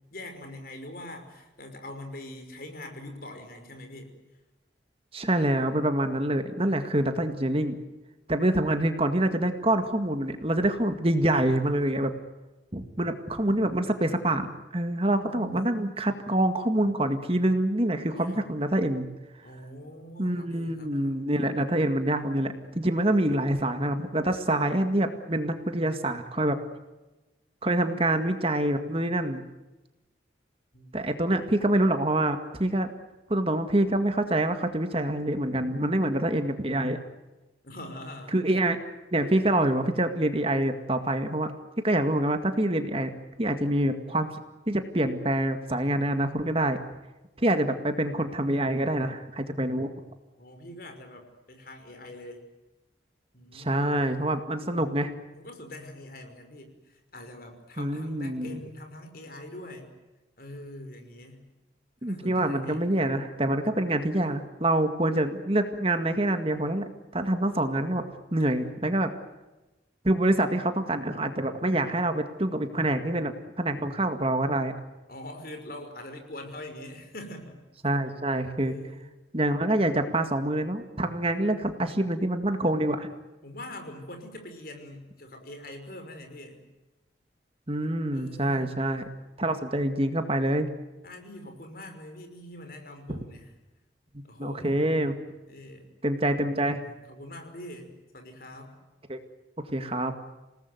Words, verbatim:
แยกมันยังไงหรือว่าเราจะเอามันไปใช้งานประยุกต์ต่อยังไงใช่ไหมพี่ใช่แล้วเป็นประมาณนั้นเลยนั่นแหละคือ Data Engineering แต่ประเด็นสำคัญคือก่อนที่เราจะได้ก้อนข้อมูลมาเนี่ยเราจะได้ข้อมูลใหญ่ๆมาเลยแบบมันแบบข้อมูลที่แบบมันสเปซสปะเออแล้วเราก็ต้องแบบมานั่งคัดกรองข้อมูลก่อนอีกทีนึงนี่แหละคือความยากของ Data End อ๋ออืมครับพี่ครับนี่แหละ Data End มันยากตรงนี้แหละจริงๆมันก็มีอีกหลายสายนะครับ Data Science เนี่ยเป็นนักวิทยาศาสตร์คอยแบบคอยทำการวิจัยแบบนู่นนี่นั่น แต่ไอ้ตรงเนี้ยพี่ก็ไม่รู้หรอกเพราะว่าพี่ก็พูดตรงๆพี่ก็ไม่เข้าใจว่าเขาจะวิจัยอะไรเยอะเหมือนกันมันไม่เหมือน Data End กับ เอ ไอ คือ เอ ไอ เนี่ยพี่ก็รออยู่ว่าพี่จะเรียน เอ ไอ ต่อไปเพราะว่าพี่ก็อยากรู้เหมือนกันว่าถ้าพี่เรียน เอ ไอ พี่อาจจะมีแบบความคิดที่จะเปลี่ยนแปลงสายงานในอนาคตก็ได้พี่อาจจะแบบไปเป็นคนทำ เอ ไอ ก็ได้นะใครจะไปรู้อ๋อพี่ก็อาจจะแบบไปทาง เอ ไอ เลยอืใช่มเพราะว่ามันสนุกไงผมก็สนใจทาง เอ ไอ เหมือนกันพี่อาจจะแบบอืทำทั้งแบ็กเอนด์มทำทั้ง เอ ไอ ด้วยเอออย่างนี้ก็น่าสนพี่ว่ามันก็ใจนะพี่ไม่แย่นะแต่มันก็เป็นงานที่ยากเราควรจะเลือกงานในแค่งานเดียวพอแล้วแหละถ้าทำทั้งสองงานก็แบบเหนื่อยแล้วก็แบบ คือบริษัทที่เขาต้องการเขาอาจจะแบบไม่อยากให้เราไปยุ่งกับอีกแผนกที่เป็นแบบแผนกตรงข้ามกับเราก็ได้อะอ๋อคือเราอาจจะไปกวนเขาอย่างนี้ ใช่ใช่คืออย่างนั้นก็อยากจับปลาสองมือเลยเนาะทำงานเรื่องอาชีพหนึ่งที่มันมั่นคงดีกว่าผมว่าผมควรที่จะไปเรียนเกี่ยวกับ เอ ไอ เพิ่มแล้วเนี่ยพี่อืมเอใช่ใช่อถ้าเราสนใจจริงๆก็ไปเลยได้พี่ขอบคุณมากเลยพี่ที่มาแนะนำผมเนี่ยโอ้โหโอเคพี่เต็มใจเต็มใจขอบคุณมากครับพี่สวัสดีครับโอเคโอเคครับ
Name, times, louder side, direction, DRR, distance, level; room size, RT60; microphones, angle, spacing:
voice 1, 0.1-4.1 15.2-15.7 18.1-18.5 19.4-21.2 30.7-31.0 37.6-38.4 50.4-52.4 53.3-53.9 54.6-54.9 55.3-59.9 60.4-61.5 62.0-62.8 64.1-64.5 75.1-77.6 78.6-79.2 81.2-81.7 83.4-86.6 88.1-88.7 91.0-93.5 94.2-94.8 95.5-95.9 96.8-98.7, left 1 dB, 50° left, 6 dB, 5.6 m, -44 dB
voice 2, 5.1-7.8 8.3-12.1 12.7-19.0 20.2-26.6 27.6-29.4 30.9-32.9 33.3-37.0 38.3-38.8 39.1-41.5 41.8-43.1 43.4-44.3 44.7-46.8 47.4-49.9 53.5-55.1 57.8-58.6 62.0-66.9 67.1-68.0 68.3-69.1 70.0-74.7 77.8-78.7 79.3-83.1 87.7-89.0 89.4-90.7 93.1-93.2 94.4-95.1 96.0-96.8 99.1-99.2 99.7-100.1, right 1 dB, 30° right, 7 dB, 2.0 m, -26 dB
28.5 x 19.0 x 9.5 m, 1.1 s
head